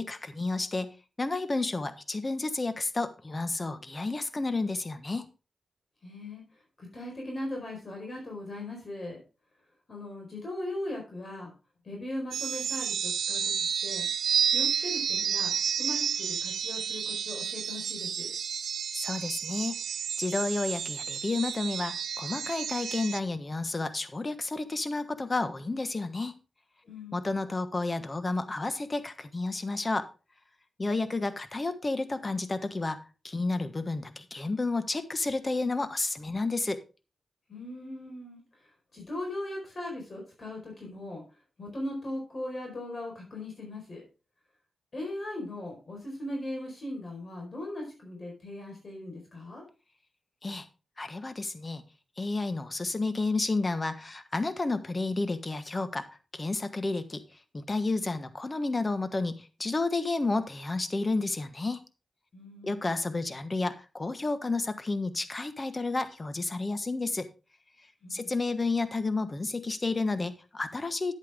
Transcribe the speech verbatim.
確認をして、長い文章は一文ずつ訳すとニュアンスを補いやすくなるんですよね。へえ、具体的なアドバイスありがとうございます。あの自動要約やレビューまとめサービスを使うときって気をつける点やうまく活用するコツを教えてほしいです。そうですね。自動要約やレビューまとめは、細かい体験談やニュアンスが省略されてしまうことが多いんですよね。うん、元の投稿や動画も合わせて確認をしましょう。要約が偏っていると感じたときは、気になる部分だけ原文をチェックするというのもおすすめなんです。うーん自動要約サービスを使うときも元の投稿や動画を確認しています。エーアイ のおすすめゲーム診断はどんな仕組みで提案しているんですか？ええ、あれはですね、エーアイ のおすすめゲーム診断は、あなたのプレイ履歴や評価、検索履歴、似たユーザーの好みなどをもとに自動でゲームを提案しているんですよね。うーよくん遊ぶジャンルや高評価の作品に近いタイトルが表示されやすいんです。説明文やタグも分析しているので、新しい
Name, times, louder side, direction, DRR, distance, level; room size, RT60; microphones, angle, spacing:
voice 1, 0.0-5.3 18.9-26.3 27.1-30.1 30.8-36.8 50.4-50.7 51.0-51.8 52.2-56.1 56.3-57.2 57.5-61.8 62.6-67.3 68.1-71.1, left 3 dB, 35° left, 11 dB, 1.3 m, -31 dB
voice 2, 6.0-6.4 6.8-9.2 9.9-11.5 11.8-13.5 13.8-14.1 14.5-18.3 26.8-27.3 37.5-38.4 38.9-41.2 41.6-44.0 44.9-49.6 62.3-62.9 68.0-68.3, left 1 dB, 50° left, 0 dB, 4.5 m, -39 dB
sound 1, 12.3-23.2, right 8 dB, 90° right, 0.4 m, -31 dB
9.9 x 8.7 x 3.5 m, 0.32 s
cardioid pair, 65°, 0 cm